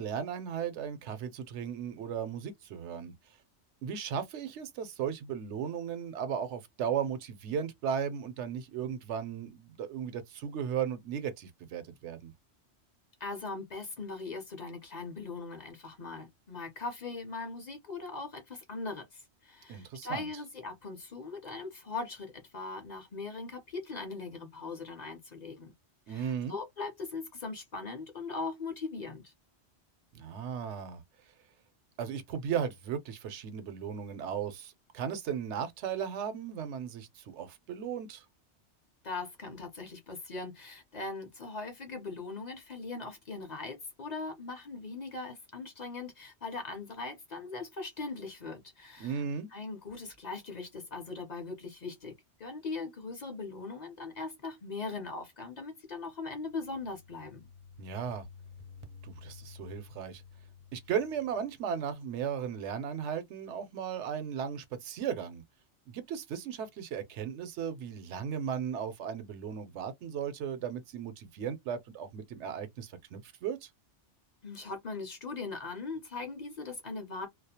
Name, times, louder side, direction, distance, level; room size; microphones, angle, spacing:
voice 1, 0.0-3.1 3.8-12.3 19.7-20.3 26.1-26.6 30.1-31.0 32.0-38.2 49.0-49.5 57.8-58.3 59.0-60.2 60.7-65.4 65.9-73.7, right 8 dB, 90° right, 0.9 m, -36 dB
voice 2, 13.2-25.7 26.1-29.3 39.0-49.2 49.5-52.1 52.4-57.5 74.4-77.3, left 3 dB, 45° left, 0.7 m, -40 dB
sound 1, 56.2-61.8, left 5 dB, 45° right, 0.4 m, -53 dB
2.3 x 2.1 x 2.7 m
omnidirectional pair, 1.2 m